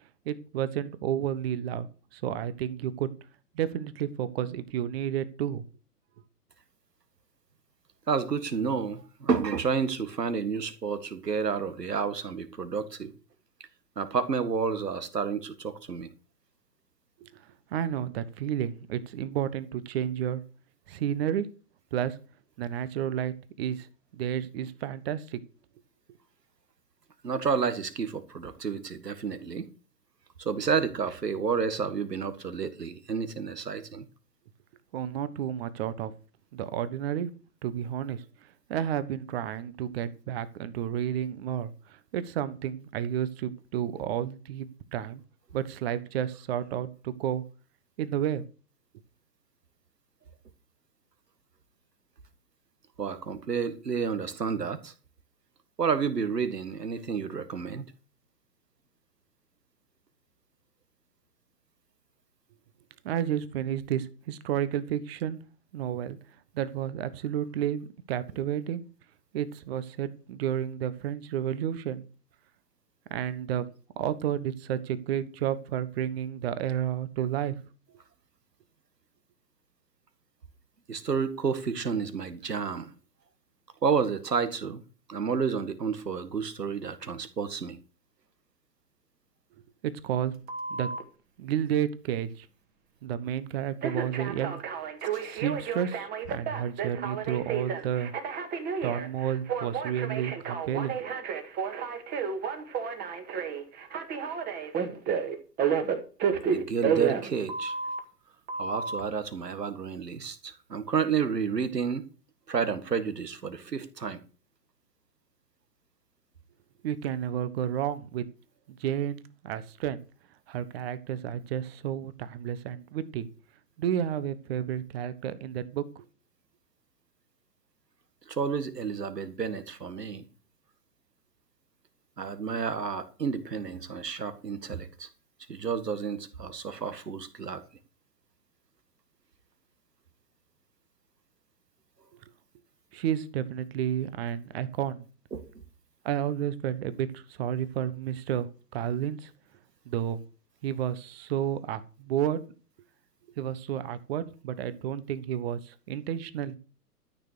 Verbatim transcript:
It wasn't overly loud, so I think you could definitely focus if you needed to. That's good to know. I've been trying to find a new spot to get out of the house and be productive. My apartment walls are starting to talk to me. I know that feeling. It's important to change your scenery. Plus, the natural light is there is fantastic. Natural light is key for productivity, definitely. So, beside the cafe, what else have you been up to lately? Anything exciting? Oh, not too much out of the ordinary, to be honest. I have been trying to get back into reading more. It's something I used to do all the time, but life just sort out to go in the way. Well, I completely understand that. What have you been reading? Anything you'd recommend? I just finished this historical fiction novel that was absolutely captivating. It was set during the French Revolution, and the author did such a great job for bringing the era to life. Historical fiction is my jam. What was the title? I'm always on the hunt for a good story that transports me. It's called The Gilded Cage. The main character This is was a young Chantel calling to wish you and your seamstress, family the and her best this journey through holiday all season the and a happy new year. turmoil For was more really information, call one compelling. eight hundred four five two one four nine three. Happy holidays. Wednesday, The eleven fifty Gilded a m. Cage. I'll have to add that to my evergreen list. I'm currently rereading Pride and Prejudice for the fifth time. You can never go wrong with Jane Austen. Her characters are just so timeless and witty. Do you have a favorite character in that book? It's always Elizabeth Bennet for me. I admire her independence and sharp intellect. She just doesn't uh, suffer fools gladly. She is definitely an icon. I always felt a bit sorry for mister Collins, though he was so awkward. He was so awkward, but I don't think he was intentional.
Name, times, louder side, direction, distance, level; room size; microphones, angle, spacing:
voice 1, 0.2-1.9 2.1-3.1 3.5-5.6 17.2-17.3 17.7-20.4 20.9-21.5 21.9-22.2 22.6-23.9 24.1-25.4 34.9-36.1 36.5-37.3 37.6-38.2 38.7-45.2 45.5-47.4 48.0-48.4 63.0-65.4 65.7-66.2 66.5-67.8 68.1-68.8 69.3-72.1 73.1-73.7 74.0-77.6 89.8-90.3 90.7-90.9 91.4-92.5 93.0-94.6 95.2-98.1 98.8-101.1 116.8-118.3 118.7-120.0 120.5-123.3 123.8-125.8 142.9-145.0 146.0-148.5 148.7-149.3 149.9-150.2 150.6-152.4 153.4-156.6, right 10 dB, 40° right, 1.2 m, -31 dB
voice 2, 8.1-13.1 14.0-16.1 27.2-29.7 30.4-34.1 53.0-54.9 55.8-57.9 80.9-82.9 83.8-84.8 85.1-87.8 95.1-95.2 106.5-107.8 108.6-112.0 112.5-114.2 128.3-130.3 132.2-135.1 135.5-137.6 145.3-145.4, right 6 dB, 80° right, 1.9 m, -30 dB
Telephone, 90.5-91.0 93.8-108.0 108.5-109.0, right 6 dB, 20° right, 1.8 m, -31 dB
13.5 x 6.7 x 6.5 m
figure-of-eight pair, 125°, 48 cm